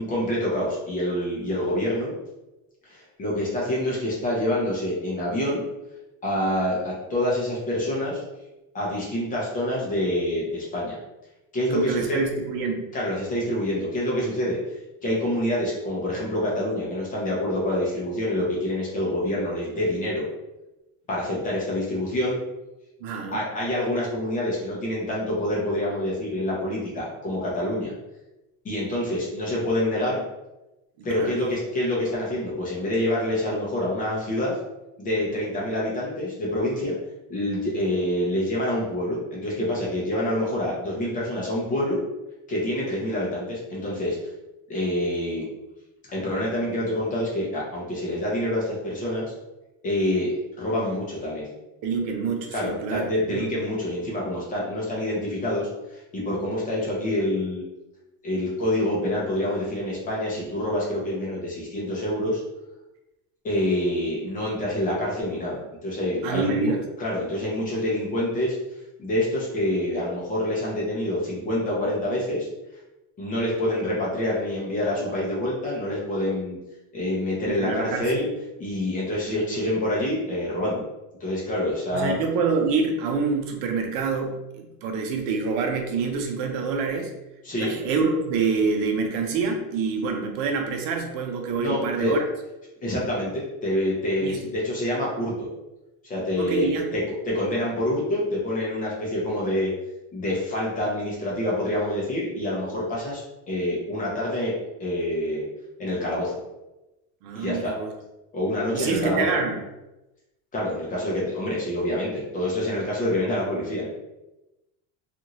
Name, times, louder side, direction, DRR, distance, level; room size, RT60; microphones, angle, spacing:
voice 1, 0.0-2.2 2.9-5.6 6.2-8.2 8.7-11.0 11.5-12.2 12.9-14.6 15.0-20.2 21.1-22.4 23.3-27.9 28.6-30.2 31.0-34.5 35.0-36.9 37.3-42.0 42.5-44.2 44.7-45.4 46.1-49.3 49.8-51.5 52.5-57.6 58.2-62.4 63.4-66.7 67.0-68.6 69.0-72.5 73.2-76.6 76.9-78.3 78.6-80.8 81.2-82.1 87.4-87.7 91.6-92.1 92.8-95.5 96.0-99.7 100.1-104.5 104.8-105.4 105.8-106.4 107.3-107.7 108.3-109.2 110.5-113.9, left 1 dB, 20° left, -5 dB, 0.6 m, -26 dB
voice 2, 11.7-12.9 23.0-23.4 31.0-31.4 51.8-53.5 66.2-66.8 77.4-78.1 81.9-87.1 87.6-92.2 94.2-94.5 96.4-96.9 107.2-107.9 108.7-109.6, right 5 dB, 70° right, 3 dB, 0.6 m, -26 dB
2.6 x 2.5 x 2.9 m, 0.98 s
cardioid pair, 165°, 39 cm